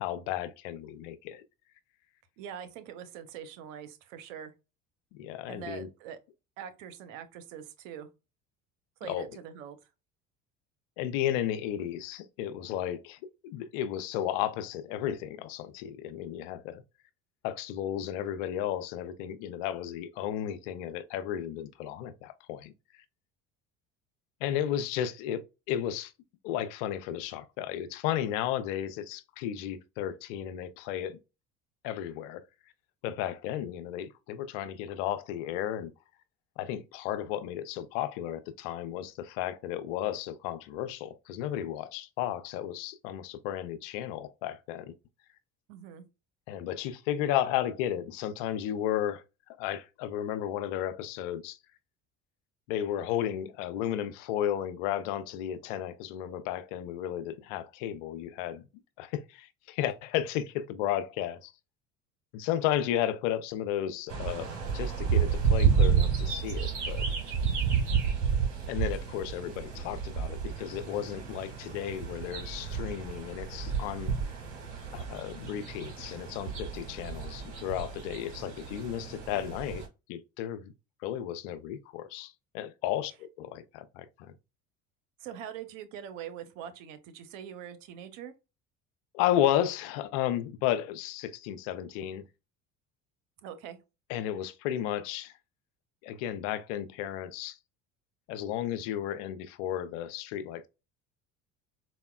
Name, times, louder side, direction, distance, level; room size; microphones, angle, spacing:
voice 1, 0.0-1.4 5.2-5.9 9.0-9.3 11.0-16.8 17.4-22.7 24.4-25.4 25.7-26.1 26.4-31.2 31.8-32.4 33.0-35.9 36.6-44.9 46.5-49.2 49.6-51.6 52.7-58.6 59.0-61.5 62.3-67.0 68.7-74.1 74.9-79.8 80.1-80.7 81.0-84.3 89.1-92.2 94.1-95.3 96.0-97.6 98.3-100.7, left 11 dB, 75° left, 0.6 m, -33 dB
voice 2, 2.4-4.5 5.5-6.2 6.6-8.1 9.0-9.8 45.7-46.0 85.2-88.3 93.4-93.8, right 9 dB, 80° right, 0.7 m, -43 dB
sound 1, 64.1-79.9, right 6 dB, 50° right, 1.7 m, -31 dB
4.2 x 2.1 x 2.2 m
hypercardioid pair, 75°, 38 cm